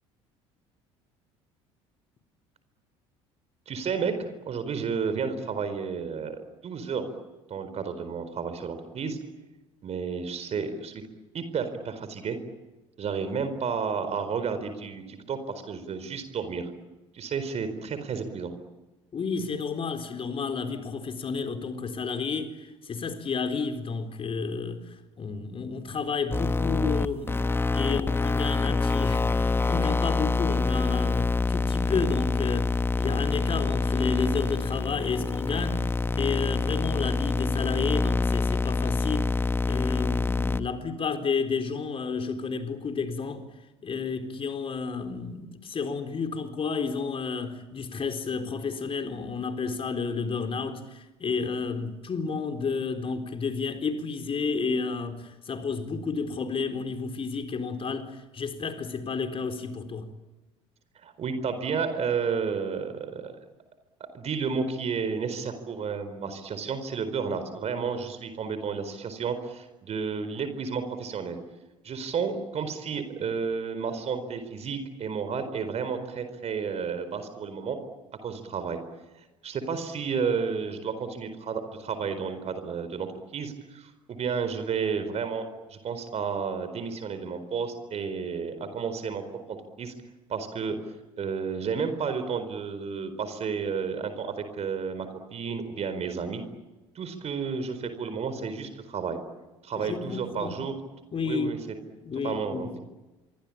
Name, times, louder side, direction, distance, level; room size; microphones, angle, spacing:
voice 1, 3.7-7.1 7.5-9.2 9.8-11.0 11.3-12.4 13.0-16.7 17.1-18.5 61.0-63.4 64.1-71.4 71.8-77.8 78.2-78.8 79.4-89.2 89.5-89.9 90.3-90.8 91.2-96.4 96.9-99.2 99.6-100.7 101.2-101.6 102.2-102.8, right 5 dB, 45° right, 4.4 m, -31 dB
voice 2, 19.1-39.3 39.6-43.5 43.8-60.1 99.8-100.6 101.1-101.5 102.0-102.7, left 5 dB, 40° left, 4.2 m, -31 dB
sound 1, 26.3-40.6, left 3 dB, 15° left, 1.4 m, -26 dB
26.5 x 24.0 x 8.8 m
hypercardioid pair, 65°, 15 cm